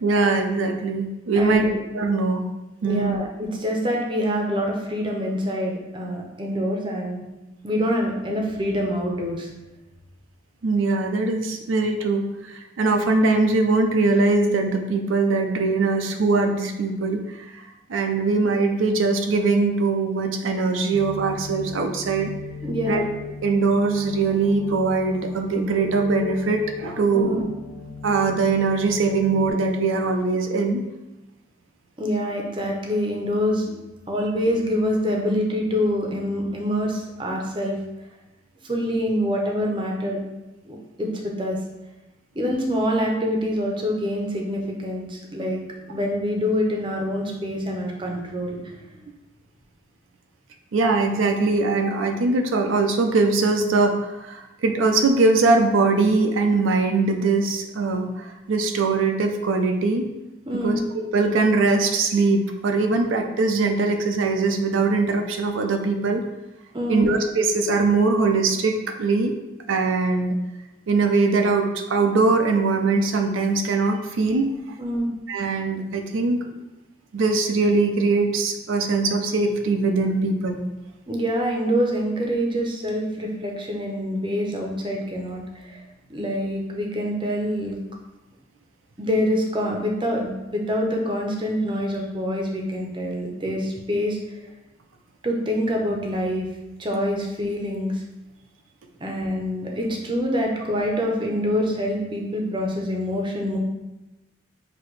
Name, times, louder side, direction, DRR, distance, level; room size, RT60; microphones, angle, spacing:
voice 1, 0.0-2.4 2.8-3.2 10.6-17.6 17.9-22.3 22.8-23.0 23.4-27.4 28.0-30.8 50.7-60.0 60.6-66.2 66.9-69.3 69.7-70.4 70.9-74.5 75.3-76.4 77.1-80.6, right 3 dB, 85° right, 4 dB, 0.5 m, -21 dB
voice 2, 1.4-1.7 2.8-7.2 7.6-9.5 22.6-23.1 27.1-27.4 32.0-33.8 34.1-37.8 38.6-40.2 40.6-41.6 42.3-45.6 45.9-49.0 60.5-60.8 66.7-67.1 74.8-75.1 81.1-85.8 86.1-87.8 89.0-94.4 95.2-96.5 96.8-98.0 99.0-103.6, equal, 25° right, 0 dB, 0.6 m, -25 dB
sound 1, 20.9-29.5, left 4 dB, 60° left, 0.5 m, -38 dB
5.9 x 2.8 x 3.2 m, 0.99 s
head